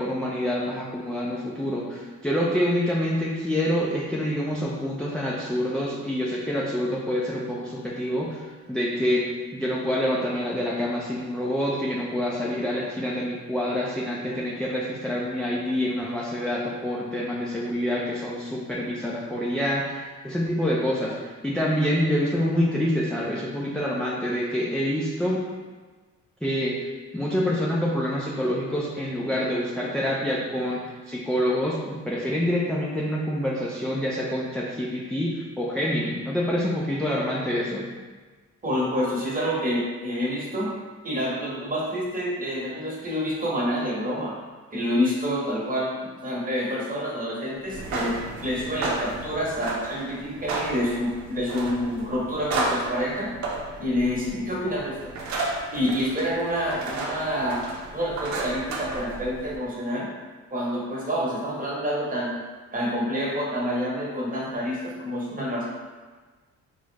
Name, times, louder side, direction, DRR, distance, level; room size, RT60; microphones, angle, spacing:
voice 1, 0.0-9.2 9.5-25.4 26.4-26.7 27.1-37.8, equal, 5° left, -5 dB, 0.3 m, -27 dB
voice 2, 38.6-40.8 41.0-44.4 44.7-53.3 53.8-55.1 55.7-57.6 57.9-60.1 60.5-62.3 62.7-65.6, equal, 30° right, -5 dB, 1.0 m, -28 dB
sound 1, 47.7-59.6, right 2 dB, 70° right, 0.6 m, -33 dB
3.5 x 2.0 x 3.3 m, 1.4 s
cardioid pair, 90°, 30 cm